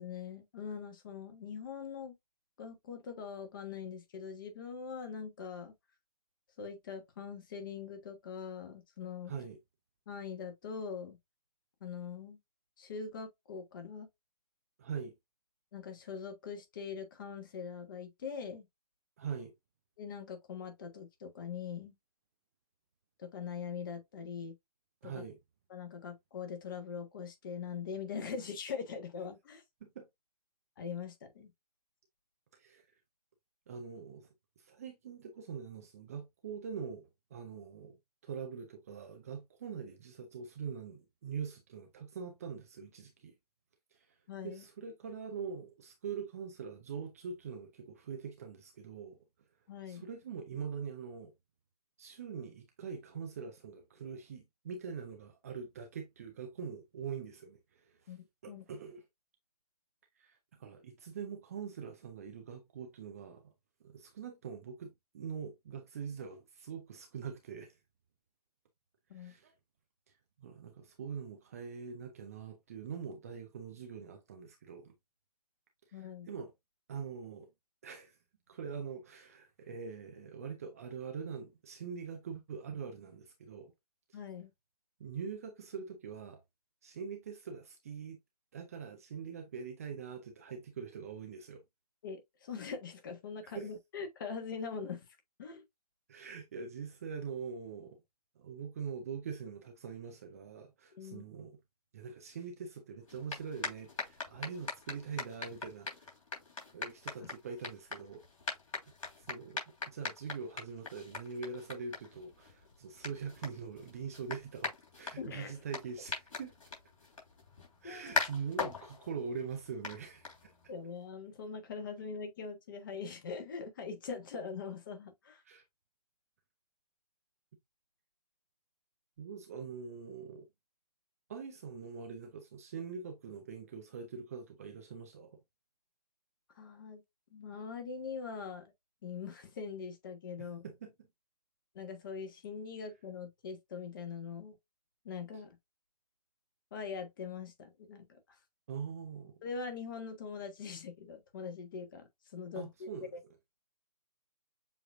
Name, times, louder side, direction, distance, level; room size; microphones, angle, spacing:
voice 1, 0.0-2.2 2.6-5.7 6.6-9.3 10.1-11.2 11.8-12.4 12.8-14.1 15.7-18.6 20.0-21.9 23.2-24.5 25.0-25.2 25.7-29.6 30.8-31.5 44.3-44.6 49.7-50.1 58.1-58.6 69.1-69.3 75.9-76.3 84.1-84.5 92.0-95.6 101.0-101.2 107.2-107.3 115.2-115.6 117.8-118.2 120.7-125.4 136.6-137.0 137.3-138.7 139.0-140.6 141.7-144.5 145.0-145.5 146.7-148.2 149.4-152.0 152.3-153.2, left 6 dB, 30° left, 1.3 m, -42 dB
voice 2, 9.3-9.6 14.8-15.1 19.2-19.5 25.0-25.4 29.8-30.1 32.5-32.8 33.7-34.3 34.6-38.0 38.2-43.3 43.9-44.1 44.4-49.2 49.9-51.3 52.0-58.1 58.4-59.0 60.2-63.5 63.8-67.8 69.1-69.5 70.4-74.9 75.9-76.5 76.9-77.5 77.8-78.2 78.5-83.7 85.0-86.4 86.8-88.2 88.5-91.6 93.4-93.7 96.1-98.0 98.4-101.6 101.9-106.1 106.7-108.2 109.2-109.6 109.9-116.5 117.8-120.5 125.4-125.6 129.2-130.5 131.3-135.4 140.4-140.9 148.7-149.4 152.5-153.1, right 6 dB, 25° right, 0.6 m, -43 dB
sound 1, 103.0-120.8, left 4 dB, 55° left, 3.1 m, -42 dB
7.1 x 3.0 x 2.5 m
figure-of-eight pair, 145°, 20 cm